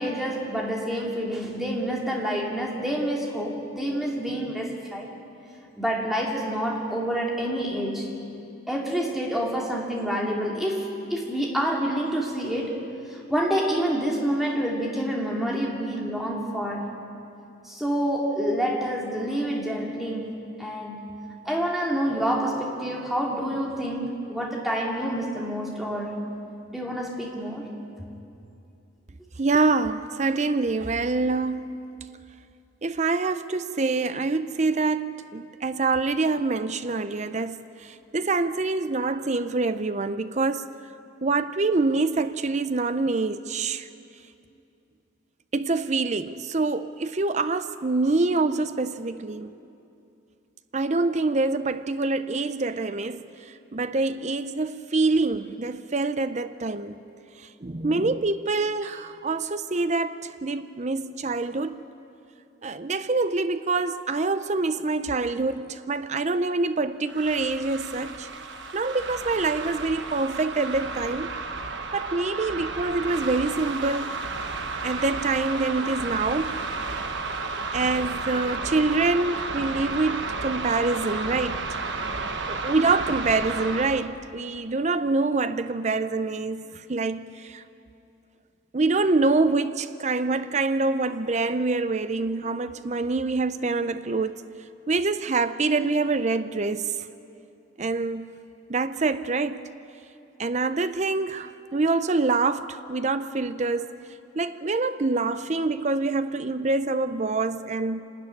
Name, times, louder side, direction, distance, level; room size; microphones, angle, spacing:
voice 1, 0.0-5.1 5.8-8.1 8.7-12.8 13.1-17.0 17.6-21.1 21.4-26.2 26.7-27.7, equal, ahead, 2.8 m, -28 dB
voice 2, 29.4-31.8 32.8-40.7 41.2-43.9 45.5-49.5 50.7-56.9 57.6-61.8 62.6-68.3 68.7-71.3 71.9-74.1 74.8-76.6 77.7-81.6 82.2-86.6 86.9-87.6 88.7-94.5 94.9-96.9 97.8-98.3 98.7-99.6 100.4-103.9 104.4-108.0, right 3 dB, 35° right, 0.6 m, -25 dB
sound 1, 67.1-84.1, right 3 dB, 60° right, 1.2 m, -32 dB
28.0 x 13.0 x 9.8 m
head